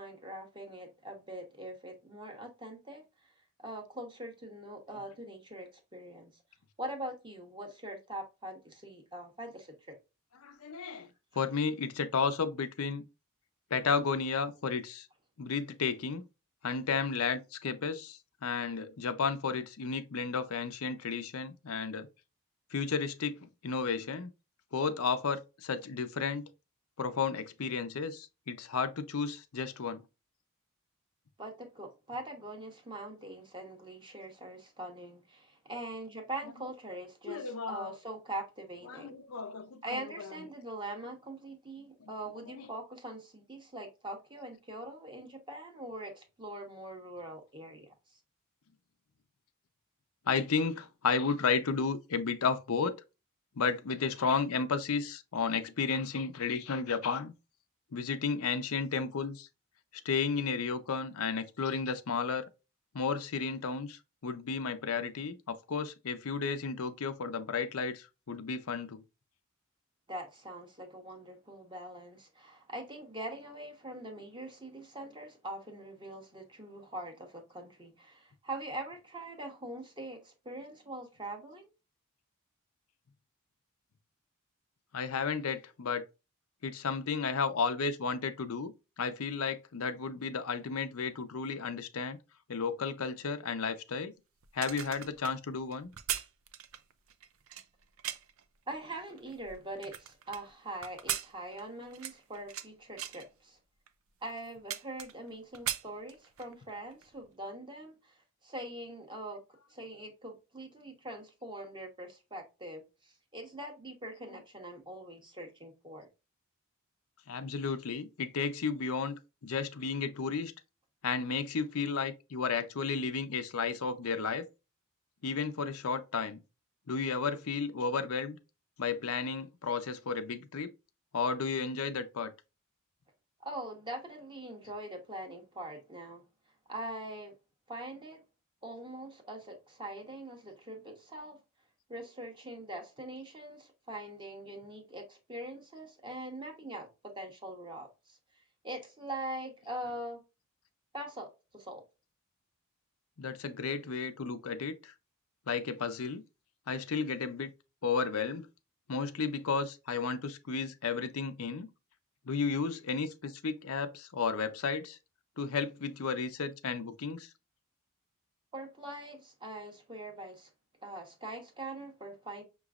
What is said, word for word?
mind roughing it a bit if it's more authentic, uh, closer to no, uh, to nature experience. What about you? What's your top fantasy uh, fantasy trip? For me, it's a toss up between Patagonia for its breathtaking, untamed landscapes and Japan for its unique blend of ancient tradition and futuristic innovation. Both offer such different, profound experiences. It's hard to choose just one. Patago- Patagonia's mountains and glaciers are stunning, and Japan culture is just uh, so captivating. I understand the dilemma completely. Uh, would you focus on cities like Tokyo and Kyoto in Japan or explore more rural areas? I think I would try to do a bit of both, but with a strong emphasis on experiencing traditional Japan, visiting ancient temples, staying in a ryokan, and exploring the smaller, more serene towns would be my priority. Of course, a few days in Tokyo for the bright lights would be fun too. That sounds like a wonderful balance. I think getting away from the major city centers often reveals the true heart of a country. Have you ever tried a homestay experience while traveling? I haven't yet, but it's something I have always wanted to do. I feel like that would be the ultimate way to truly understand a local culture and lifestyle. Have you had the chance to do one? I haven't either, but it's a high it's high on my list for future trips. I've heard amazing stories from friends who've done them, saying uh c- saying it completely transformed their perspective. It's that deeper connection I'm always searching for. Absolutely. It takes you beyond just being a tourist and makes you feel like you are actually living a slice of their life, even for a short time. Do you ever feel overwhelmed by planning process for a big trip or do you enjoy that part? Oh, definitely enjoy the planning part now. I find it almost as exciting as the trip itself, researching destinations, finding unique experiences, and mapping out potential routes. It's like a puzzle to solve. That's a great way to look at it, like a puzzle. I still get a bit overwhelmed, mostly because I want to squeeze everything in. Do you use any specific apps or websites to help with your research and bookings? For flights, I swear by S- uh, Skyscanner for flight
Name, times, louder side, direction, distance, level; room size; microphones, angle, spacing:
voice 1, 0.0-3.3 3.6-6.3 6.8-10.0 10.9-11.0 11.3-11.4 31.4-39.1 39.8-47.9 70.1-81.7 98.7-103.6 104.2-108.2 108.4-109.4 109.7-116.1 133.4-136.2 136.7-137.3 137.7-138.2 138.6-141.4 141.9-146.9 147.1-148.2 148.6-150.2 150.9-151.8 168.5-170.5 170.8-172.4, right 1 dB, 20° right, 1.2 m, -43 dB
voice 2, 10.4-11.1 11.4-13.0 13.7-15.1 15.4-16.2 16.6-22.1 22.7-24.3 24.7-26.4 27.0-30.0 37.3-37.9 38.9-40.3 42.5-42.7 50.3-53.0 53.6-57.3 57.9-59.5 60.0-62.5 62.9-69.0 84.9-86.1 86.6-88.7 89.0-92.2 92.5-94.1 94.5-95.9 117.3-120.5 121.0-124.4 125.2-126.4 126.9-128.4 128.8-130.7 131.1-132.3 153.2-154.9 155.5-156.2 156.7-157.5 157.8-158.5 158.9-161.7 162.3-165.0 165.4-167.3, left 5 dB, 85° left, 0.6 m, -33 dB
sound 1, 94.4-98.4 99.0-100.4 100.8-102.7 103.0-103.3 103.9-104.0 104.2-105.3 105.5-106.5 106.9-107.1, right 11 dB, 70° right, 0.5 m, -39 dB
5.9 x 3.0 x 2.4 m
head